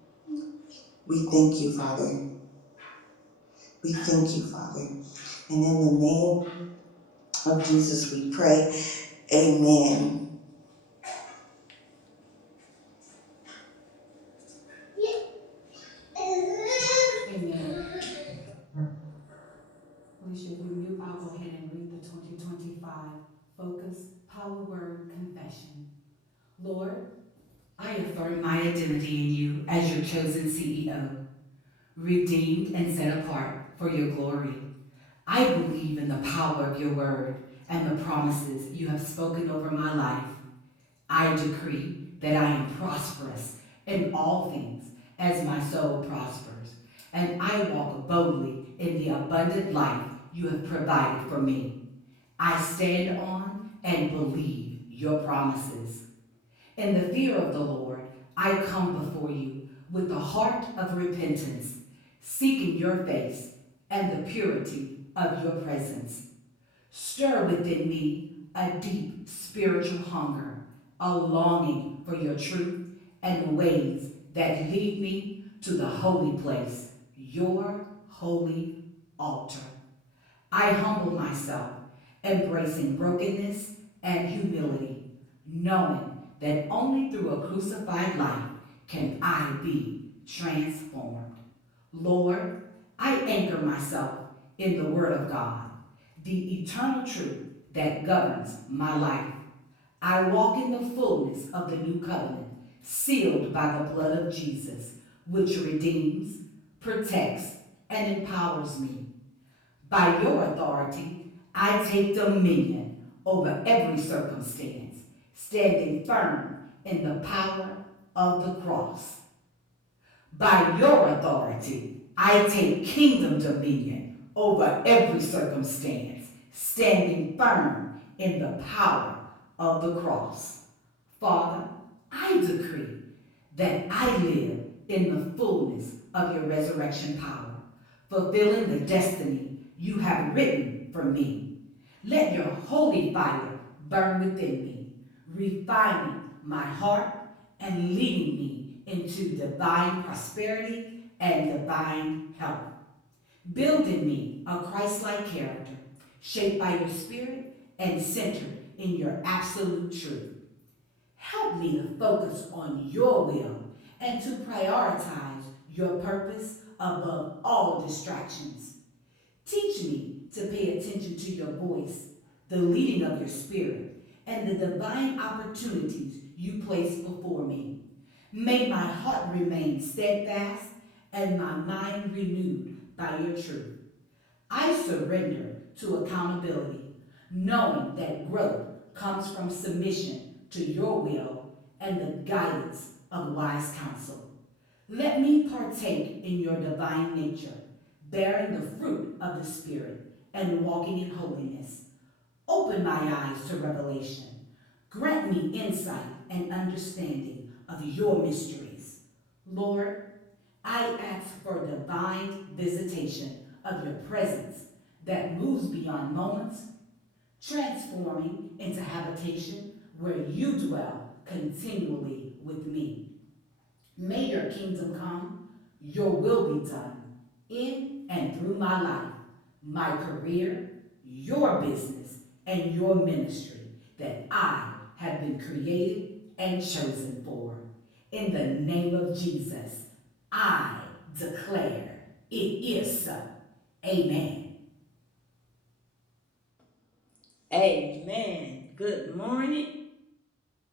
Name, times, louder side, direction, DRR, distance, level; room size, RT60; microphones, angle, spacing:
voice 1, 0.3-2.2 2.8-3.0 3.6-6.8 7.3-10.2 11.0-11.4 13.4-13.6 14.3-18.9 19.3-19.6 20.6-20.8, equal, 40° left, -3 dB, 0.7 m, -26 dB
voice 2, 17.2-17.7 20.2-21.8 22.1-23.1 23.6-23.9 24.3-25.8 26.6-27.0 27.8-31.1 32.0-33.5 33.8-34.6 35.3-37.3 37.7-40.2 41.1-41.9 42.2-43.5 43.9-44.8 45.2-50.0 50.3-51.7 52.4-53.6 53.8-55.9 56.8-58.0 58.4-59.6 59.9-61.6 62.2-63.4 63.9-64.9 65.1-66.0 66.9-68.2 68.5-70.5 71.0-72.7 73.2-74.0 74.3-75.3 75.6-76.8 77.2-77.8 78.1-78.7 79.2-79.7 80.5-81.7 82.2-83.6 84.0-85.0 85.4-86.1 86.4-88.4 88.9-89.9 90.3-91.3 91.9-92.5 93.0-94.2 94.6-95.7 96.2-97.3 97.7-99.3 100.0-102.4 102.8-104.8 105.3-106.2 106.8-107.5 107.9-109.0 109.9-111.1 111.5-112.9 113.2-114.9 115.4-116.5 116.8-117.8 118.1-119.1 120.4-121.8 122.2-124.0 124.4-126.1 126.5-127.9 128.2-129.2 129.6-130.5 131.2-131.6 132.1-132.9 133.5-134.6 134.9-135.8 136.1-137.6 138.1-139.5 139.8-141.4 142.0-143.5 143.8-144.9 145.3-147.0 147.6-150.9 151.2-152.6 153.4-155.8 156.2-157.4 157.8-158.5 158.8-160.2 161.2-163.6 164.0-166.4 166.8-168.6 169.5-171.9 172.5-173.8 174.3-176.1 176.4-177.7 178.3-180.6 181.1-182.6 183.0-183.6 184.5-185.5 185.8-186.9 187.3-188.5 188.9-190.2 190.5-191.4 191.8-192.7 193.1-194.2 194.9-197.6 198.0-199.9 200.3-201.6 202.5-204.3 204.9-207.4 207.7-208.8 209.5-209.9 210.6-213.4 213.6-214.4 215.0-216.5 217.4-219.6 219.9-221.0 221.3-222.9 224.0-225.3 225.8-227.0 227.5-229.1 229.6-230.6 231.0-232.0 232.5-233.6 234.0-236.0 236.4-237.6 238.1-239.6 240.3-241.9 242.3-243.2 243.8-244.3, equal, 60° left, -12 dB, 1.2 m, -28 dB
voice 3, 247.5-249.6, left 2 dB, 5° left, -3 dB, 0.5 m, -28 dB
3.2 x 2.5 x 2.2 m, 0.82 s
head